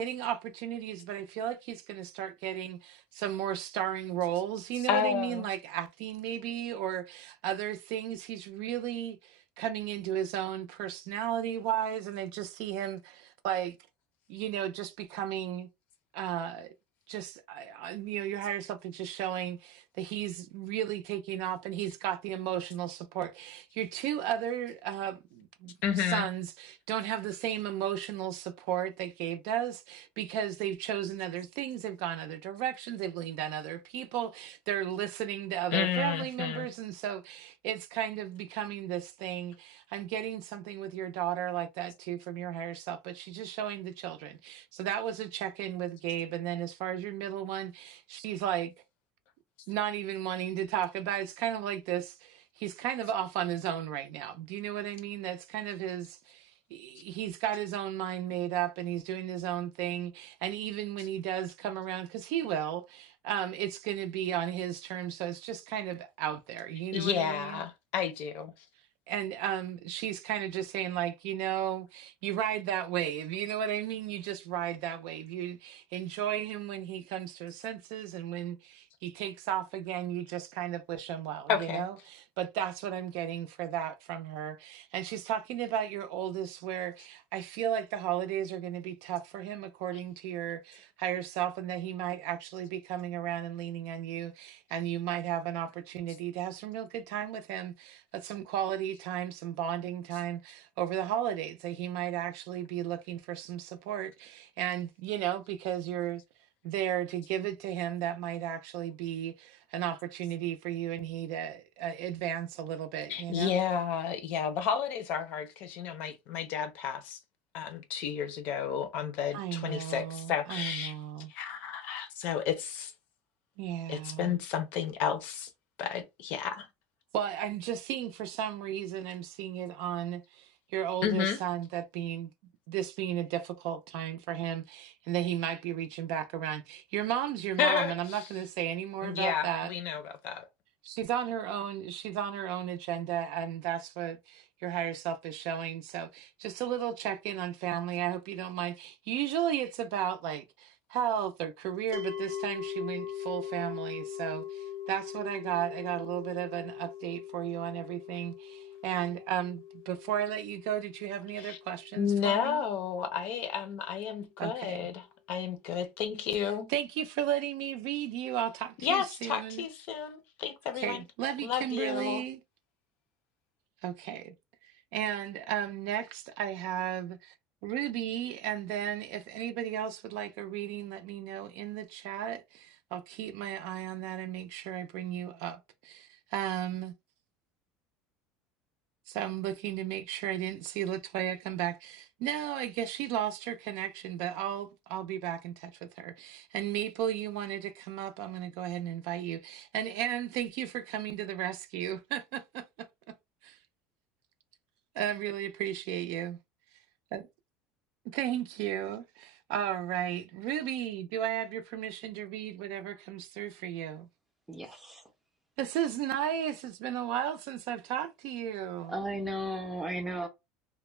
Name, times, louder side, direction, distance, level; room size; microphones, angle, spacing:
voice 1, 0.0-13.8 14.3-15.7 16.1-16.7 17.1-48.7 49.7-67.7 69.1-106.2 106.6-113.6 119.3-121.3 123.6-124.4 127.1-132.3 132.7-139.7 140.8-162.6 164.4-164.8 166.7-169.6 170.8-172.4 173.8-174.3 174.6-177.3 177.6-186.9 189.1-195.7 196.0-202.9 203.4-203.6 204.9-206.4 207.1-207.2 208.1-214.1 215.6-219.0, right 11 dB, 65° right, 0.4 m, -34 dB
voice 2, 4.9-5.5 25.8-26.3 35.7-36.7 66.9-68.5 81.5-81.9 113.1-117.2 117.5-120.9 121.3-122.9 123.9-125.5 125.8-126.7 131.0-131.4 137.6-138.2 139.0-140.5 161.4-161.6 162.0-166.7 168.8-171.0 171.4-172.2, left 8 dB, 50° left, 0.5 m, -32 dB
sound 1, 151.9-163.1, left 11 dB, 90° left, 0.7 m, -41 dB
voice 3, 214.5-215.0 218.9-220.3, right 1 dB, 5° right, 0.5 m, -35 dB
2.2 x 2.1 x 3.0 m
cardioid pair, 165°, 4 cm